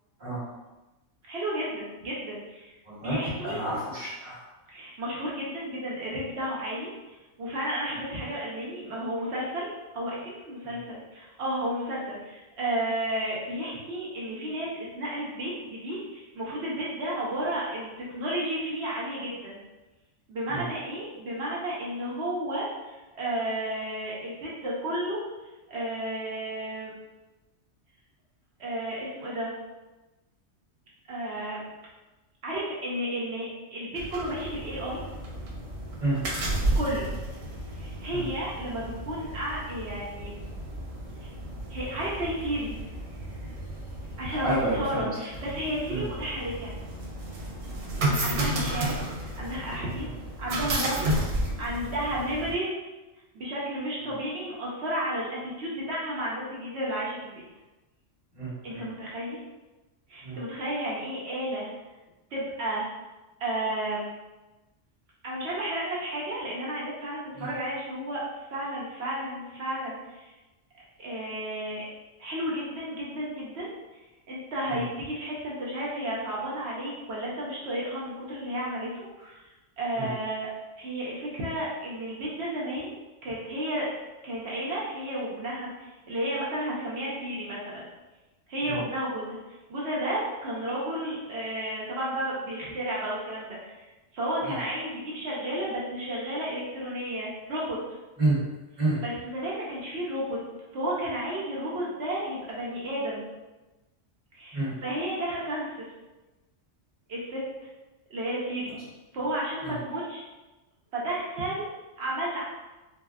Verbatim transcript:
اه حلو جدا جدا. والله انا ما يعني اعرفوش. مشهور جدا جدا، الريت بتاعه عالي. وفعلا انا حبيت الحاجه الالماني، ما هو مسلسل، هو اي ثينك مسلسل. اه هو مسلسل. آه بيحكي ان في ناس اتنقلت بيت جديد. المفروض البيت ده عباره التكنولوجي فيه عاليه جدا. بمعنى اه ايه؟ بمعنى ان هو آه البيت ده كله آه آه اسمه ايه ده، آه عارف ان ان البيت كله ماشي بالاي اي مم. كله. هي لما بتكون قاعد- يعني هي عارف زي سيري، عشان ايوه ايوه اوصفها لك. فهمت. بس هي سيري مم. متحركه، عندها مشاعر، عندها احاسيس، عندها موت، عندها ميموريز بشكل مش طبيعي، مأثرة على الاتيتيود بتاعها مع الناس الجديدة اللي عايشة في البيت. مم. انت متخيل؟ انت مم. متخيل يعني ايه آلة تبقى آم، انا مش عايزة احرق لك حاجة، لان انا عايزاك فعلا تتفرج عليه، عشان هو فعلا فعلا فعلا آه، حلو جدا جدا جدا. انت مم. هتيجي في حتة انت مش عارف هي صعبانة عليك ولا انت مش طايقها من كتر اللي هي عملته. مم. آه هي الفكرة ان البيت ده زمان كانت هي كانت عيلة، هي وابنها، اللي هي مثلا هنسميها سيري مثلا، هي مم. وابنها وجوزها. جوزها ده كان رجل آه طبعا بقى بيخترع بقى والكلام ده. فهو كان اه عايز يجيب شغالة، بس شغالة إلكترونية، روبوت. مم. مم. بس زمان ما كانش فيه الروبوت، فهو كان عايز الروبوت ده يبقى بني آدم. مم. فهي جالها كانسر الست اللي هي سيري. فهو عشان ما اه تموتش، فدخل عمل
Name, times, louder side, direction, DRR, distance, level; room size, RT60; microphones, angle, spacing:
voice 1, 1.2-3.6 4.7-19.6 20.3-25.2 25.7-26.9 28.6-29.5 31.1-31.6 32.4-35.0 36.8-37.1 37.7-40.3 41.7-42.8 44.2-46.7 48.0-50.1 50.4-51.1 51.6-52.8 53.3-57.4 58.6-59.4 60.1-61.7 62.3-62.8 63.4-64.1 65.2-68.2 68.5-70.3 71.0-71.8 72.2-74.0 74.3-78.9 79.2-79.5 79.8-80.5 80.8-82.9 83.2-83.9 84.2-87.8 88.5-89.4 89.7-93.9 94.1-97.8 99.0-100.4 100.7-103.2 104.3-105.8 107.1-107.4 108.1-108.8 109.1-110.2 110.9-111.7 112.0-112.4, right 1 dB, 60° right, -5 dB, 0.9 m, -32 dB
voice 2, 2.8-4.4 10.6-10.8 20.5-20.6 36.0-36.2 38.1-38.2 44.3-45.2 45.9-46.0 47.9-48.1 50.0-50.1 58.3-58.9 60.2-60.4 67.4-67.5 74.7-74.8 79.9-80.1 88.6-88.8 94.4-94.5 98.2-98.4 98.8-99.0 104.5-104.8 109.6-109.7, right 2 dB, 40° right, -8 dB, 1.3 m, -30 dB
sound 1, 34.0-52.5, right 1 dB, 90° right, 1.1 m, -33 dB
3.9 x 2.1 x 2.3 m, 1.1 s
omnidirectional pair, 1.3 m